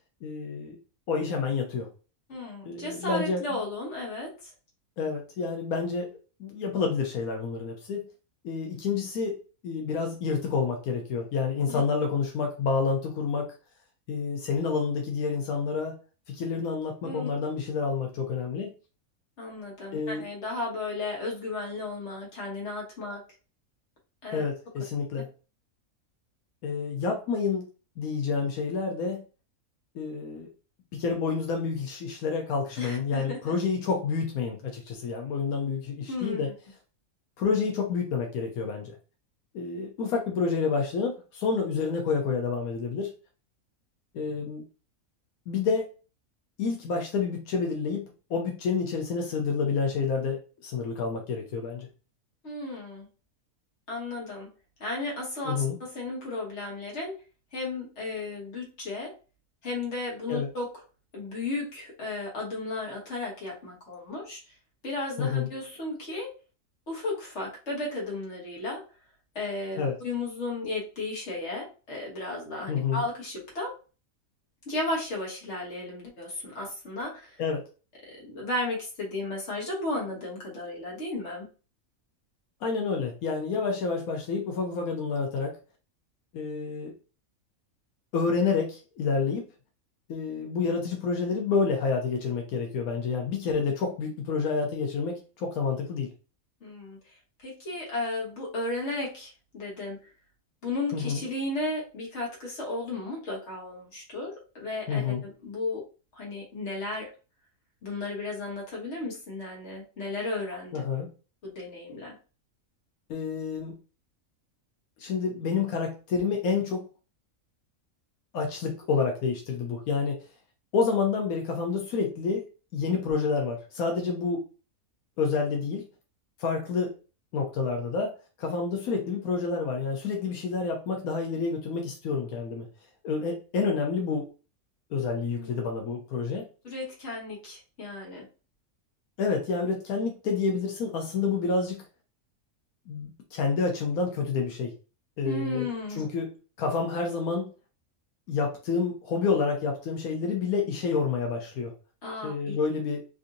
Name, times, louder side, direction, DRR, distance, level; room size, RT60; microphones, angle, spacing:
voice 1, 0.2-0.8 1.1-1.9 2.6-3.6 5.0-6.1 6.4-8.1 8.4-13.5 14.1-16.0 16.3-18.7 19.9-20.2 24.3-25.3 26.6-27.6 28.0-29.2 29.9-30.5 30.9-36.5 37.4-39.0 39.5-43.1 44.1-44.6 45.5-45.9 46.6-51.9 55.4-55.8 60.3-60.5 65.2-65.5 69.8-69.9 72.7-73.0 77.4-77.6 82.6-85.6 86.3-86.9 88.1-89.5 90.1-96.1 100.9-101.2 104.9-105.2 110.7-111.1 113.1-113.7 115.0-116.8 118.3-120.2 120.7-122.4 122.7-124.4 125.2-125.8 126.4-126.9 127.3-128.1 128.4-132.7 133.0-134.3 134.9-136.4 139.2-141.8 142.9-144.7 145.2-146.3 146.6-147.5 148.3-151.7 152.2-153.0, left 5 dB, 85° left, 2 dB, 1.1 m, -29 dB
voice 2, 2.3-4.5 17.0-17.3 19.4-23.2 24.2-24.4 32.8-33.5 36.1-36.4 52.4-53.1 53.9-54.5 54.8-57.1 57.5-59.1 59.6-60.7 61.1-64.4 64.8-66.3 66.9-68.8 69.3-73.7 74.7-77.4 78.1-81.4 96.6-97.0 97.4-100.0 100.6-105.8 106.1-107.1 107.8-110.8 111.4-112.1 135.3-135.6 136.6-138.2 145.2-146.1 152.0-152.6, left 2 dB, 55° left, -3 dB, 1.5 m, -34 dB
3.7 x 2.6 x 2.5 m, 0.34 s
omnidirectional pair, 1.5 m